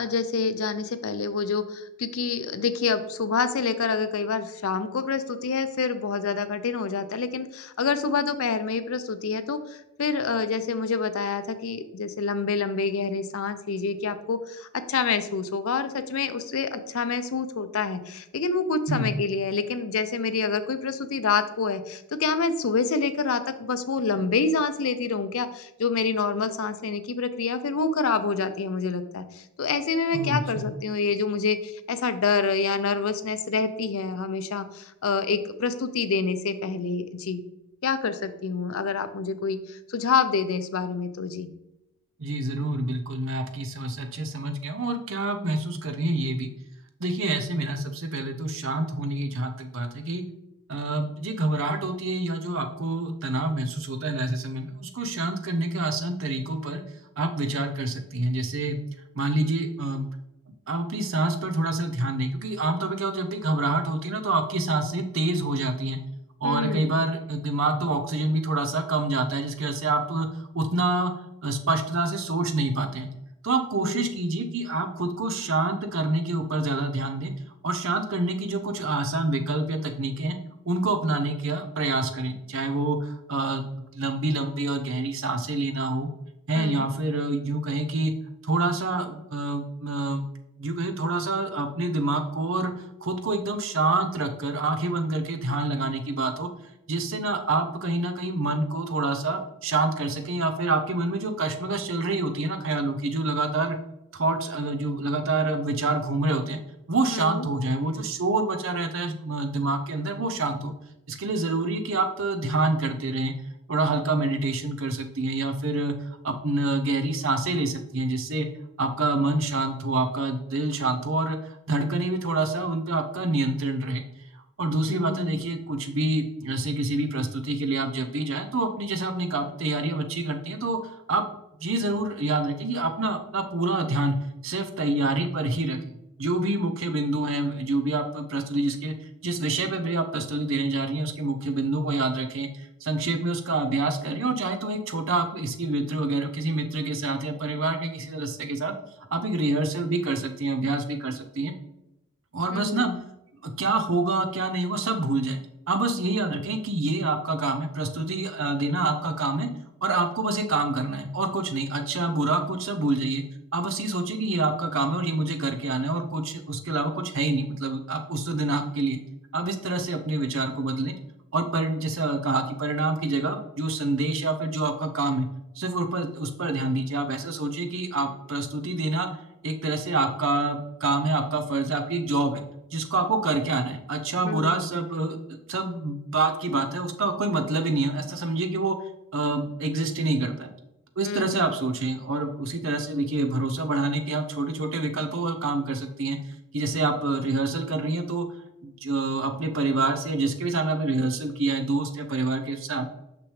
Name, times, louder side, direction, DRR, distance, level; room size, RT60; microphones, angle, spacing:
voice 1, 0.0-9.6 10.0-29.2 29.6-37.4 37.8-41.5 66.4-67.0 73.8-74.1 86.5-86.9 107.1-107.5 124.9-125.4 152.5-153.0 184.2-184.6 191.0-191.4, left 5 dB, 75° left, 12 dB, 0.5 m, -27 dB
voice 2, 30.1-30.7 42.2-46.5 47.0-50.2 50.7-56.8 57.2-58.8 59.1-60.1 60.7-66.0 66.4-70.3 70.5-71.1 71.4-73.1 73.4-77.3 77.6-80.4 80.7-86.1 86.5-88.1 88.4-90.2 90.6-96.5 96.9-103.8 104.1-106.6 106.9-110.7 111.1-113.3 113.7-115.9 116.2-118.5 118.8-124.0 124.6-131.2 131.6-134.1 134.4-138.9 139.2-148.7 149.1-151.5 152.3-152.9 153.4-155.4 155.7-159.5 159.8-163.2 163.5-169.0 169.3-170.9 171.3-175.3 175.6-179.1 179.4-182.4 182.7-188.8 189.1-190.5 191.0-196.2 196.5-198.3 198.6-202.8, right 2 dB, 65° right, 7 dB, 0.7 m, -27 dB
6.0 x 6.0 x 3.3 m, 0.87 s
head